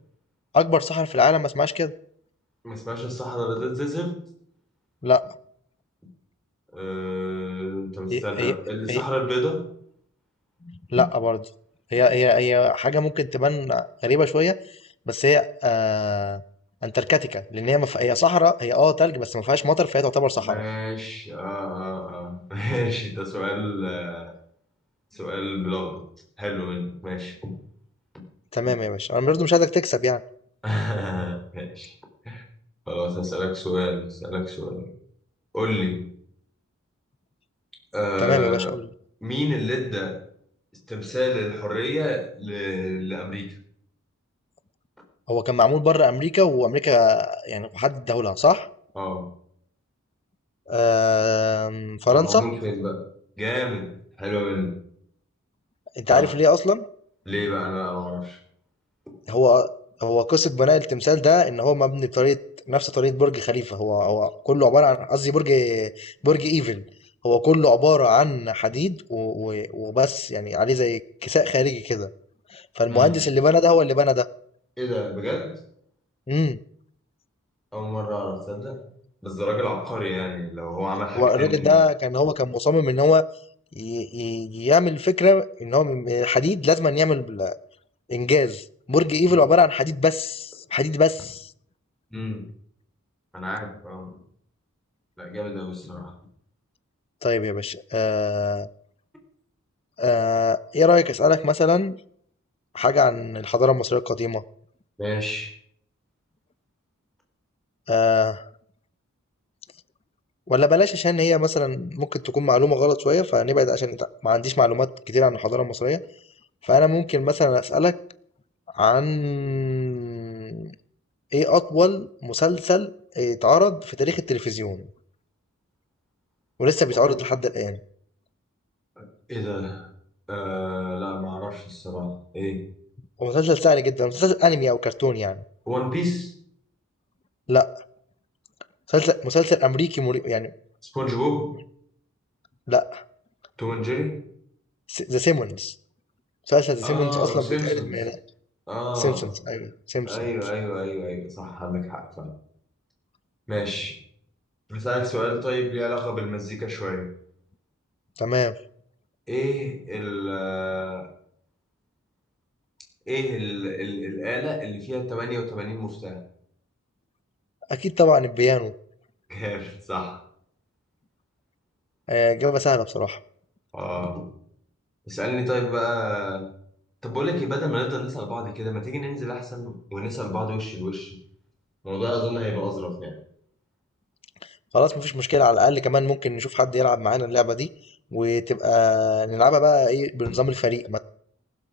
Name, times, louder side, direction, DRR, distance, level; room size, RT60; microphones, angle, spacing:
voice 1, 0.5-1.9 5.0-5.2 8.1-8.5 8.9-9.0 10.7-11.4 11.9-14.5 15.1-16.4 16.8-20.6 28.5-30.2 38.2-38.8 45.3-48.7 50.7-52.4 56.0-56.8 59.3-59.7 60.0-62.4 62.7-66.8 67.2-72.1 72.8-74.3 76.3-76.6 81.1-83.2 83.8-87.5 88.1-91.4 97.2-98.7 100.0-102.0 102.7-104.4 107.9-108.5 110.5-116.0 116.6-118.0 118.7-120.7 121.3-122.9 123.2-124.8 126.6-127.8 133.2-135.4 137.5-137.7 138.9-140.5 142.7-143.0 144.9-145.7 146.5-148.2 149.0-150.2 158.2-158.5 167.7-168.7 172.1-173.2 184.7-187.7 188.1-191.0, left 4 dB, 25° left, 18 dB, 0.5 m, -20 dB
voice 2, 2.6-4.1 6.7-9.6 20.4-24.3 25.1-26.0 26.4-27.6 30.6-31.9 32.2-32.4 32.9-34.9 35.5-36.1 37.9-38.8 39.2-40.2 40.9-43.5 49.0-49.3 52.1-53.0 53.4-54.8 56.1-56.3 57.3-58.4 72.9-73.2 74.8-75.6 77.7-78.8 79.2-81.8 89.3-89.4 92.1-92.5 93.3-94.2 95.2-96.1 105.0-105.6 127.1-127.2 129.0-129.9 130.3-132.6 135.7-136.3 140.9-141.6 143.6-144.2 146.8-147.9 148.7-149.3 150.0-152.3 153.5-154.0 154.7-157.1 159.3-161.1 163.1-166.2 169.3-170.2 173.7-174.3 175.1-176.5 177.0-181.2 181.8-183.2, left 1 dB, ahead, 1 dB, 3.8 m, -29 dB
15.0 x 12.5 x 5.0 m, 0.63 s
head